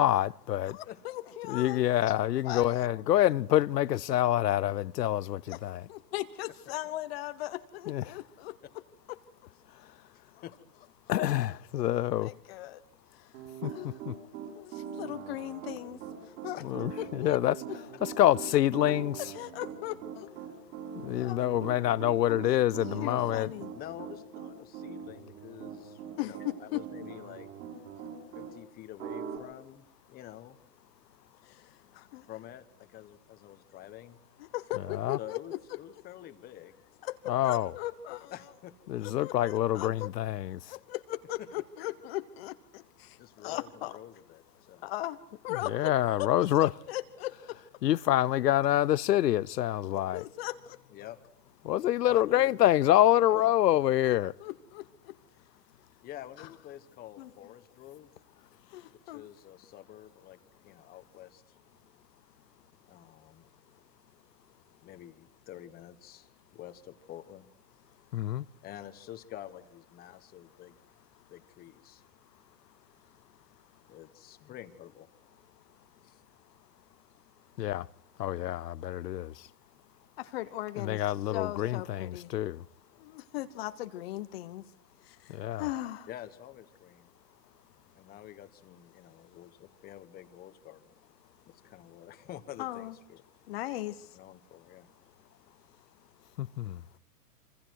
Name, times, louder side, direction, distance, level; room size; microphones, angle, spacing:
voice 1, 0.0-0.8 1.5-5.8 7.9-8.0 11.1-12.3 13.6-13.7 14.1-14.2 16.6-17.6 18.0-19.2 21.0-23.5 34.9-35.2 37.3-37.7 38.9-40.6 45.6-46.7 47.8-50.2 51.6-54.3 68.1-68.4 77.6-77.9 78.2-79.3 80.8-82.6 85.4-85.7 96.4-96.8, left 13 dB, 80° left, 0.8 m, -26 dB
voice 2, 0.7-2.9 5.5-5.6 5.9-8.6 9.1-9.2 12.2-12.8 13.1-13.3 13.7-13.9 14.5-16.0 16.2-16.6 17.2-17.4 18.8-18.9 19.2-20.4 21.1-21.5 22.3-22.5 23.0-23.7 26.2-26.8 27.9-28.1 31.4-32.3 34.4-35.6 37.0-38.3 39.0-40.1 40.7-43.9 44.8-45.2 45.4-45.9 46.2-46.3 46.6-47.6 50.1-50.8 54.1-55.2 56.4-56.5 57.2-57.3 58.7-59.2 80.2-81.0 81.3-82.3 83.0-84.6 85.0-86.1 92.6-92.9 93.5-94.2, left 15 dB, 40° left, 1.1 m, -38 dB
voice 3, 2.8-3.6 10.1-10.5 16.6-16.7 23.7-27.5 28.3-30.6 32.3-34.2 35.2-36.8 38.3-38.7 41.4-41.5 43.2-44.9 50.9-51.2 52.0-52.7 53.1-53.7 56.0-58.1 59.1-60.4 60.6-61.4 62.9-63.5 64.8-66.3 66.5-67.5 68.6-70.8 71.3-72.0 73.9-75.1 76.0-76.2 86.1-87.1 87.9-91.0 91.5-93.2 94.1-94.9, left 12 dB, 20° left, 1.3 m, -48 dB
Piano, 13.3-28.5 29.0-29.4, right 8 dB, 45° right, 7.9 m, -42 dB
26.5 x 26.0 x 4.7 m
hypercardioid pair, 150°, 48 cm